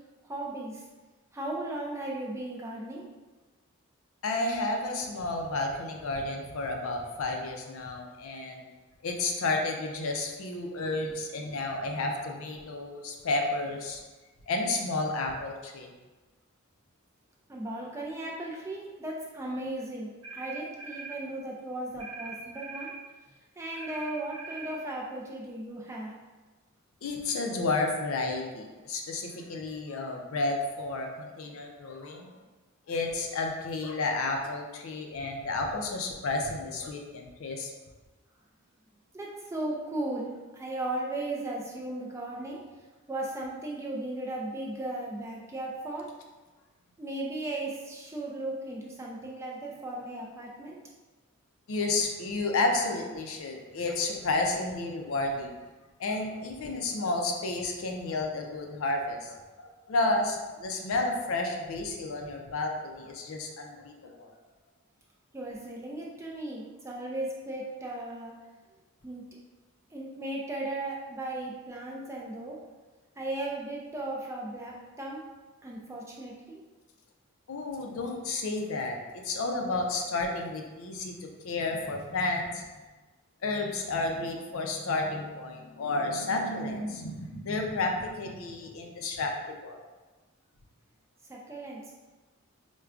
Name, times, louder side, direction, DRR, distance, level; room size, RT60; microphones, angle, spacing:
voice 1, 0.2-0.8 1.3-3.1 17.5-22.9 23.6-26.2 39.1-46.1 47.0-50.8 65.3-68.3 69.0-69.2 69.9-72.6 73.2-75.2 75.6-76.6 91.3-92.0, right 2 dB, 15° right, -3 dB, 0.3 m, -36 dB
voice 2, 4.2-8.6 9.0-14.0 14.5-15.9 27.0-32.3 32.9-37.7 51.7-55.5 56.0-64.3 77.5-79.0 79.2-82.6 83.4-89.8, left 2 dB, 70° left, 2 dB, 0.4 m, -31 dB
sound 1, 20.2-21.2 22.0-23.0 23.8-24.7, right 4 dB, 65° right, 0.6 m, -41 dB
4.4 x 2.2 x 2.4 m, 1.2 s
head